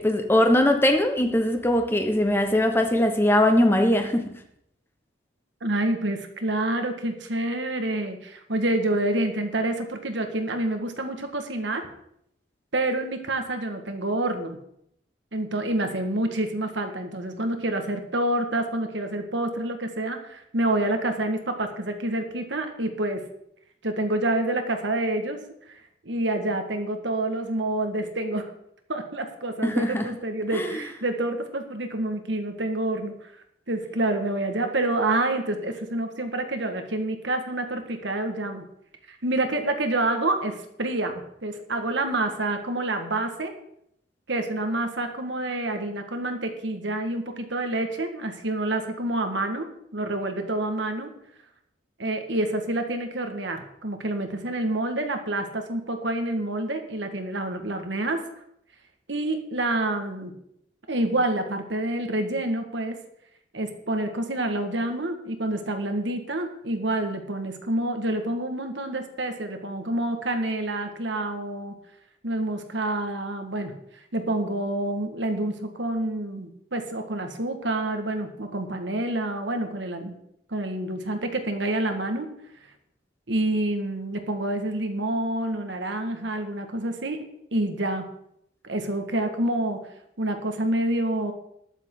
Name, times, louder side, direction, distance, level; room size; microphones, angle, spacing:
voice 1, 0.0-4.3 29.6-30.1 30.5-30.7, left 1 dB, 10° left, 1.1 m, -21 dB
voice 2, 5.6-11.9 12.7-14.6 15.3-23.2 23.8-25.4 25.7-28.5 28.9-33.3 33.7-38.6 39.1-43.5 44.3-49.7 49.9-51.1 52.0-58.2 59.1-60.3 60.9-63.0 63.5-71.8 72.2-73.7 74.1-80.1 80.5-82.3 83.3-87.3 87.5-88.1 88.6-89.8 90.2-91.3, right 1 dB, 70° right, 1.7 m, -28 dB
21.0 x 7.4 x 3.8 m
head